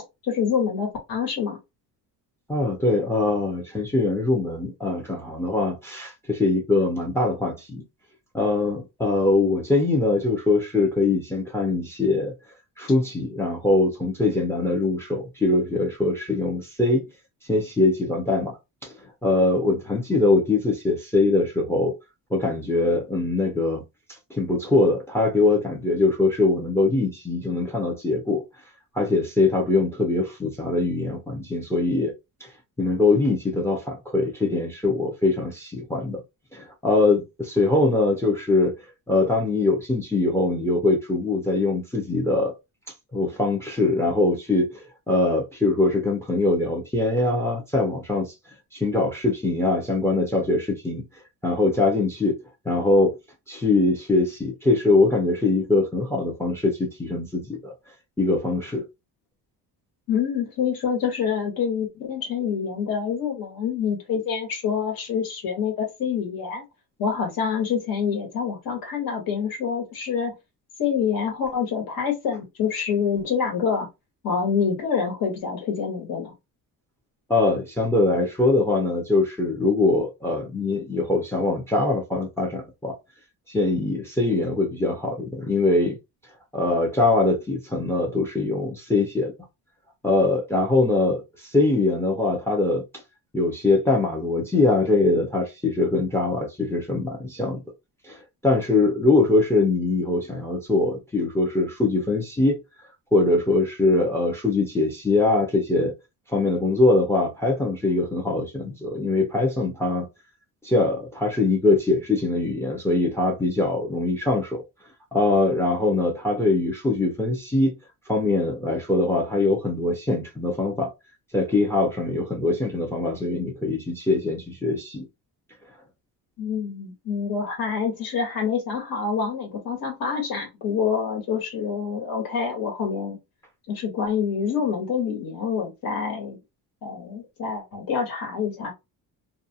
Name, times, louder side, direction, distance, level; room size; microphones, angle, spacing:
voice 1, 0.2-1.6 60.1-66.6 67.0-70.3 70.8-73.9 74.2-76.3 126.4-133.2 133.7-136.4 136.8-138.7, left 6 dB, 65° left, 1.3 m, -26 dB
voice 2, 2.5-7.8 8.3-12.3 12.8-17.0 17.5-18.6 18.8-18.9 19.2-21.9 22.3-23.8 24.3-28.4 29.0-32.1 32.4-32.5 32.8-36.2 36.5-38.7 39.1-42.5 43.1-48.3 48.7-51.1 51.4-52.4 52.7-53.1 53.5-57.7 58.2-58.8 77.3-83.0 83.5-86.0 86.5-89.3 90.0-92.8 93.3-97.6 98.0-98.2 98.4-102.6 103.1-105.9 106.3-110.1 110.6-114.6 115.1-117.7 118.1-120.9 121.3-125.1, left 2 dB, 5° left, 0.5 m, -22 dB
2.4 x 2.3 x 2.7 m
cardioid pair, 160°, 39 cm